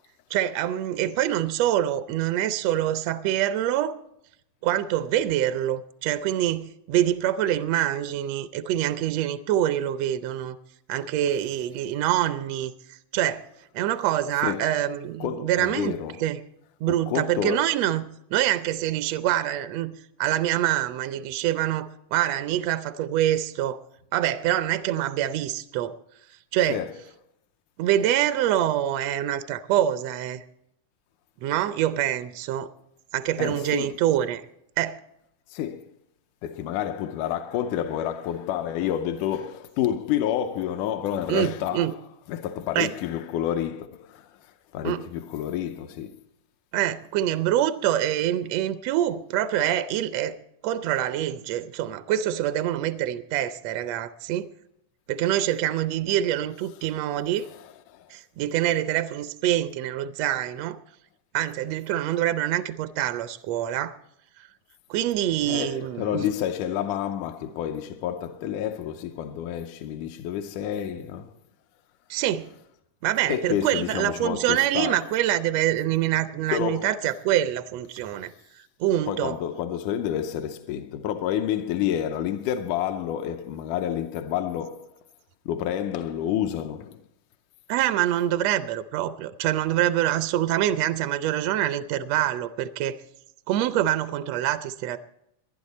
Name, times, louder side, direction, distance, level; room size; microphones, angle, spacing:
voice 1, 0.3-3.9 4.6-10.6 10.9-12.7 13.1-13.4 13.7-15.9 16.2-16.4 16.8-18.0 18.3-23.8 24.1-26.0 26.5-26.8 27.8-30.4 31.4-32.7 33.1-34.4 34.8-35.0 41.3-41.9 42.7-42.9 44.8-45.0 46.7-50.4 50.6-54.5 55.1-57.5 58.1-60.8 61.3-63.9 64.9-66.2 72.1-72.5 73.0-78.3 78.8-79.4 87.7-93.0 93.5-95.0, right 12 dB, 80° right, 1.5 m, -25 dB
voice 2, 15.2-16.2 16.9-17.7 26.7-26.9 33.4-33.9 35.5-35.9 36.4-42.0 42.3-46.2 57.4-58.1 65.4-71.3 73.3-75.1 76.5-76.9 79.1-84.9 85.5-87.0, left 10 dB, 85° left, 2.2 m, -29 dB
20.5 x 11.5 x 4.1 m
omnidirectional pair, 3.5 m